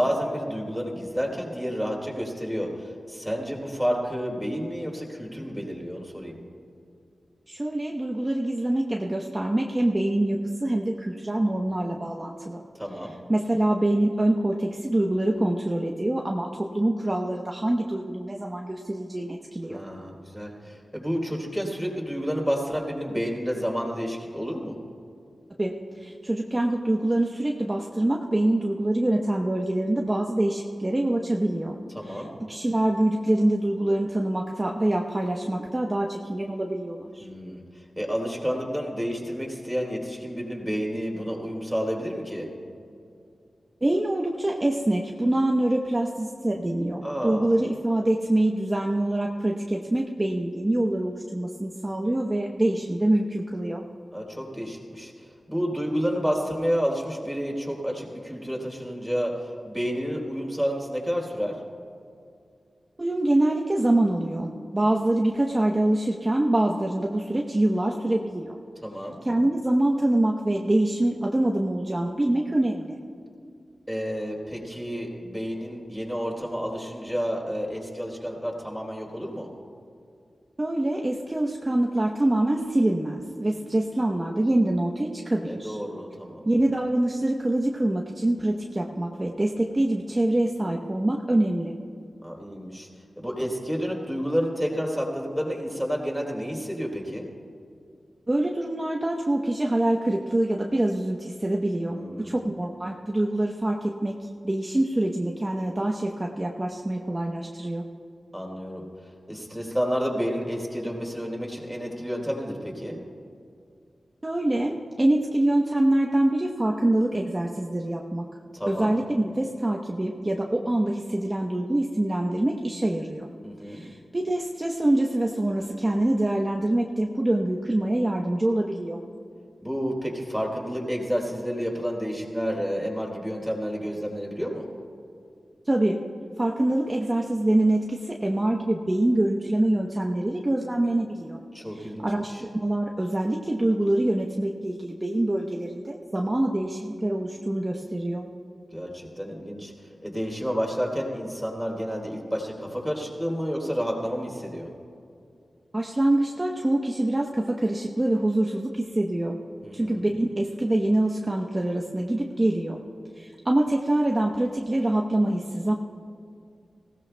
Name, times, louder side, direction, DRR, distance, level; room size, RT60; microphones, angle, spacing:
voice 1, 0.0-6.4 12.8-13.1 19.7-24.8 31.9-32.3 37.2-42.5 47.0-47.5 54.1-61.6 68.8-69.2 73.9-79.5 85.4-86.5 92.2-92.9 93.2-97.3 101.9-102.3 108.3-108.8 109.3-113.0 118.5-118.9 123.4-123.8 129.6-134.6 141.5-142.4 148.7-149.7 150.0-154.7 159.6-160.0, equal, ahead, -2 dB, 3.7 m, -30 dB
voice 2, 7.5-12.6 13.3-19.8 25.6-31.8 32.0-37.3 43.8-53.8 63.0-68.5 69.2-73.0 80.6-85.8 86.4-91.7 98.3-107.9 114.2-118.2 118.7-123.3 123.6-129.0 135.7-136.0 136.4-141.4 141.8-148.2 155.7-159.4 159.7-162.8 163.2-165.7, right 1 dB, 25° right, 0 dB, 0.9 m, -25 dB
20.5 x 17.0 x 2.3 m, 2.4 s
wide cardioid pair, 75°, 0 cm